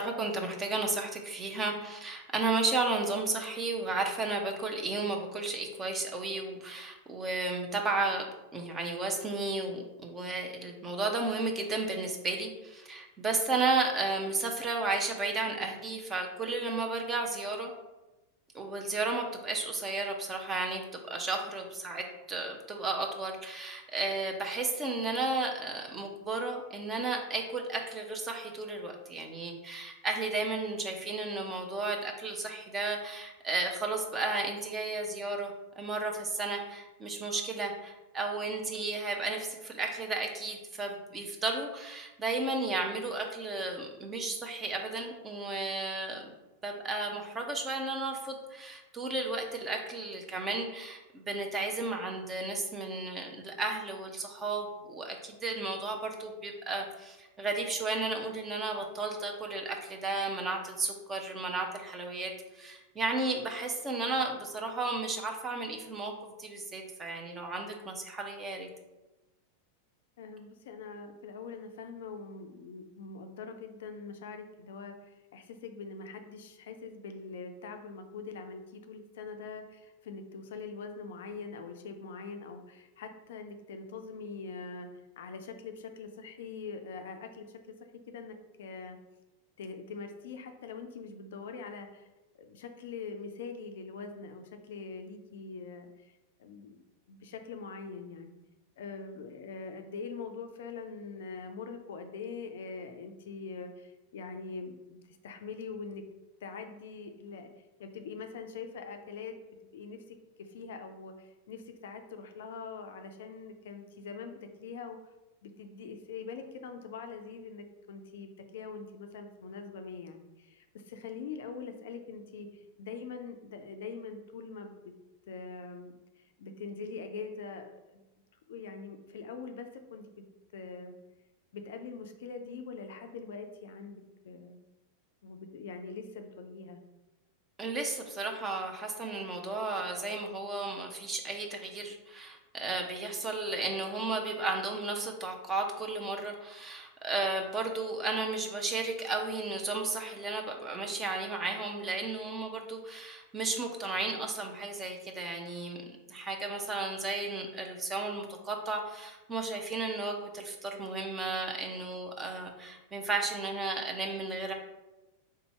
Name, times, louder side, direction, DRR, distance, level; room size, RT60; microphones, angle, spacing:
voice 1, 0.0-8.3 8.5-17.7 18.5-20.8 21.1-46.3 46.6-68.7 137.6-155.8 156.1-164.5, right 3 dB, 20° right, 2 dB, 0.6 m, -33 dB
voice 2, 70.2-84.9 85.2-87.7 88.1-89.0 89.6-92.1 92.4-98.3 98.8-106.0 106.4-107.5 107.8-109.4 109.6-115.0 115.4-124.9 125.3-128.0 128.5-130.1 130.5-130.9 131.5-134.6 135.2-136.8, left 5 dB, 60° left, 7 dB, 0.4 m, -43 dB
3.6 x 2.7 x 4.2 m, 1.1 s
figure-of-eight pair, 90°, 0 cm